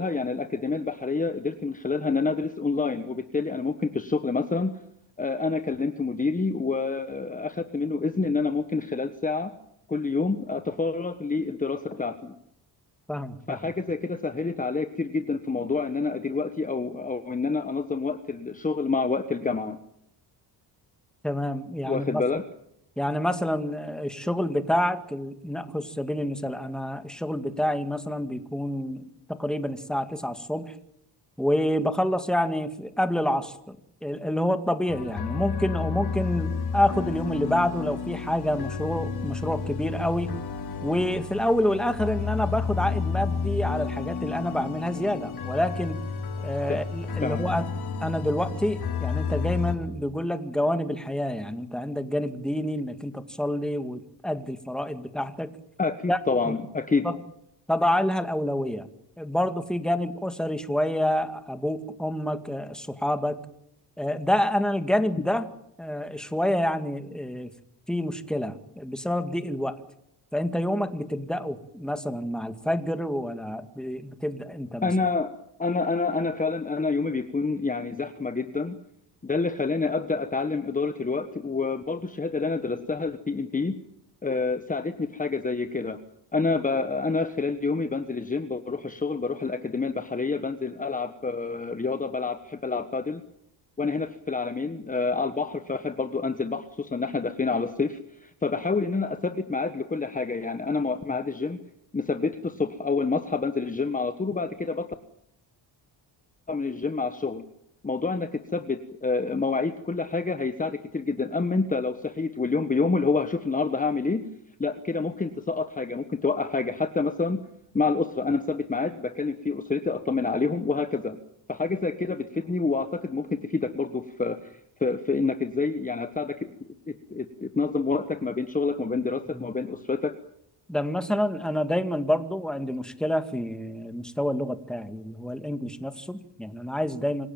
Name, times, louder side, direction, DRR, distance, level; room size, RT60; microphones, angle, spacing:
voice 1, 0.0-4.7 5.2-9.5 9.9-12.4 13.5-19.8 21.8-22.4 46.7-46.8 47.2-47.5 55.8-57.1 74.8-75.3 75.6-78.8 79.2-83.7 84.2-86.0 86.3-93.2 93.8-101.6 101.9-104.9 106.5-107.4 107.8-114.2 114.6-117.4 117.7-121.2 121.5-126.5 126.9-130.1, left 4 dB, 20° left, 9 dB, 1.3 m, -28 dB
voice 2, 13.1-13.6 21.2-22.2 23.0-29.0 29.3-30.7 31.4-33.8 34.0-40.3 40.8-46.0 46.4-47.7 48.0-55.5 56.1-56.2 56.5-56.6 57.0-57.2 57.7-58.9 59.2-63.4 64.0-65.5 65.8-67.5 67.9-69.8 70.3-74.9 129.3-129.5 130.7-137.3, left 1 dB, ahead, 9 dB, 2.0 m, -28 dB
sound 1, 34.9-49.8, left 5 dB, 65° left, 4.8 m, -31 dB
26.5 x 17.0 x 9.0 m, 0.76 s
cardioid pair, 100°, 42 cm